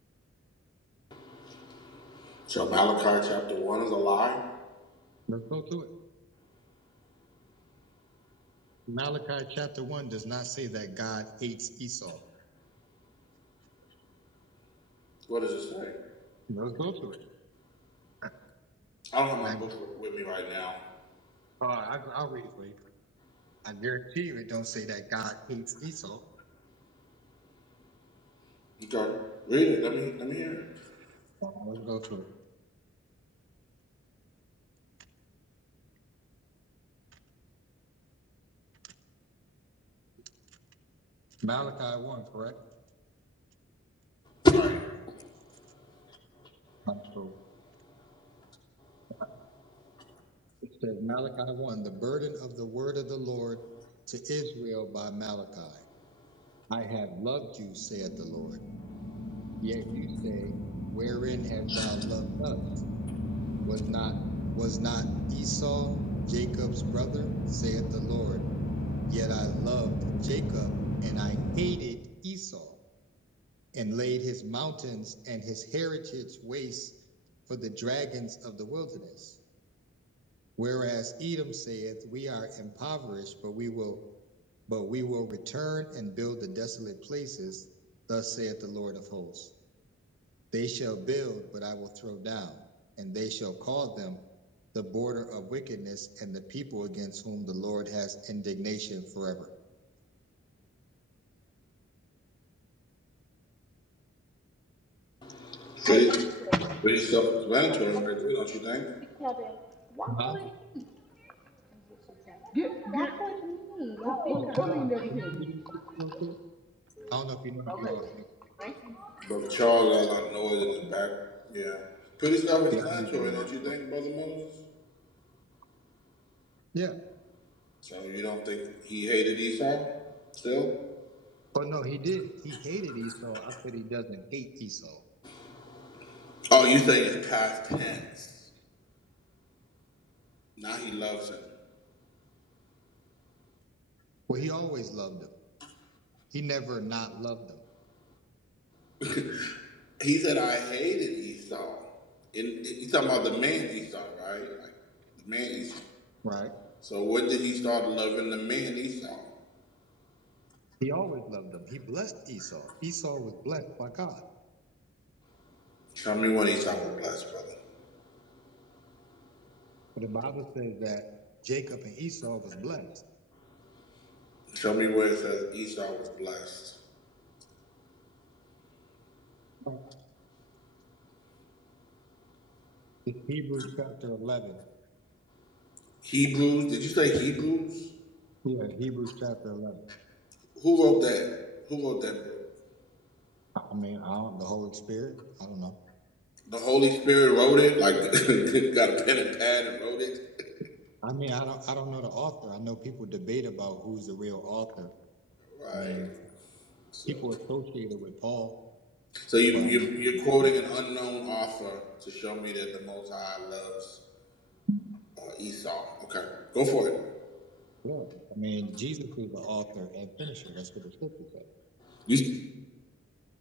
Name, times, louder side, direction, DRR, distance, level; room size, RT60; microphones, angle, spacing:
voice 1, 1.1-4.4 15.3-15.9 19.0-20.8 28.8-29.1 29.5-30.6 44.4-44.9 61.7-61.9 105.2-106.2 106.8-108.8 119.2-121.1 121.5-121.8 122.2-124.5 127.8-129.9 130.4-130.7 133.0-133.1 133.5-133.6 135.2-138.3 140.6-141.4 149.0-149.6 150.0-151.8 152.3-154.7 155.2-155.8 156.9-159.2 166.0-167.5 174.5-176.7 183.6-183.7 186.0-187.8 190.6-191.3 191.7-192.4 196.5-200.5 205.6-206.1 206.9-207.2 209.1-211.8 212.0-214.0 215.2-216.3 216.5-216.9 220.2-220.3 222.1-222.2, left 1 dB, 20° left, 2 dB, 3.1 m, -27 dB
voice 2, 5.3-5.9 8.9-12.2 16.5-17.2 18.2-18.3 19.4-19.7 21.6-22.7 23.6-26.2 30.5-30.7 31.0-31.1 31.4-32.3 41.4-42.5 46.8-47.3 50.8-53.6 54.1-55.8 56.7-58.6 59.6-60.6 60.9-62.6 63.7-64.1 64.5-66.0 66.3-68.4 69.1-70.0 70.2-70.8 71.0-72.7 73.7-76.9 77.5-79.3 80.6-84.0 84.7-87.6 88.1-89.5 90.5-92.6 93.0-94.2 94.7-99.5 110.1-110.4 114.3-114.8 115.1-115.6 116.0-116.3 117.1-118.0 120.6-120.9 122.7-123.5 126.7-127.0 131.5-135.0 144.3-145.3 146.3-147.6 156.2-156.5 160.8-164.2 170.0-171.0 171.4-172.9 179.7-179.8 183.1-184.6 188.4-189.8 193.5-195.7 200.6-200.7 201.0-204.9 205.7-206.1 207.1-208.5 209.5-209.8 214.7-214.8 217.8-221.4, right 3 dB, 65° right, 10 dB, 1.1 m, -35 dB
sound 1, 57.7-71.7, equal, 40° left, 7.4 m, -33 dB
voice 3, 109.2-109.6 109.9-110.5 110.7-111.4 111.7-116.2 117.0-117.2 117.7-118.1 118.6-119.6 119.9-120.0, equal, ahead, 3 dB, 1.5 m, -35 dB
29.0 x 15.0 x 6.4 m, 1.2 s
head